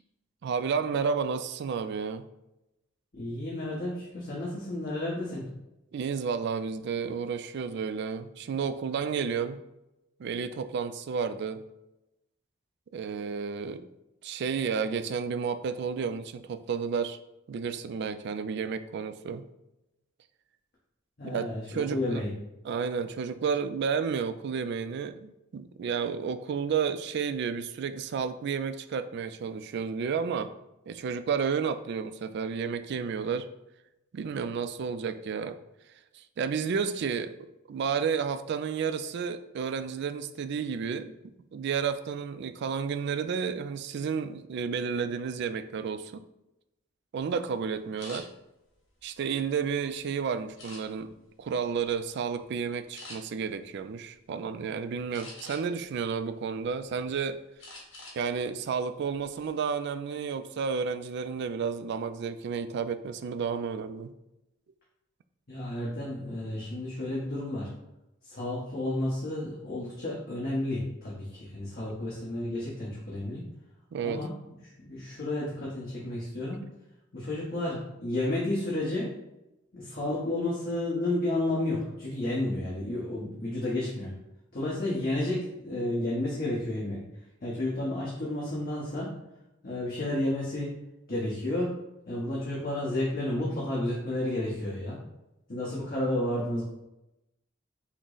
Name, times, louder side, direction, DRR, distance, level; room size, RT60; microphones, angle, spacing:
voice 1, 0.4-2.3 5.9-9.6 10.2-11.6 12.9-13.9 14.2-17.2 17.5-19.5 21.2-22.2 22.6-30.5 30.9-33.5 34.1-35.6 36.1-46.2 47.1-48.3 49.0-51.1 51.4-57.4 58.1-64.1 73.9-74.2, right 6 dB, 60° right, 11 dB, 0.3 m, -31 dB
voice 2, 3.1-5.4 21.2-22.3 65.5-67.7 68.2-73.4 74.0-74.3 74.8-76.6 77.1-79.1 79.7-84.1 84.5-87.0 87.4-89.1 89.6-90.7 91.1-91.8 92.1-95.0 95.5-96.6, left 1 dB, 50° left, -6 dB, 1.1 m, -31 dB
sound 1, 48.0-48.2 48.9-49.8 50.6-51.2 51.7-51.9 52.3-52.4 52.9-53.2 55.1-55.8 56.3-57.1 57.6-58.2 58.5-58.7 59.1-59.5, left 2 dB, 70° left, 1.6 m, -46 dB
6.0 x 2.1 x 3.9 m, 0.93 s
head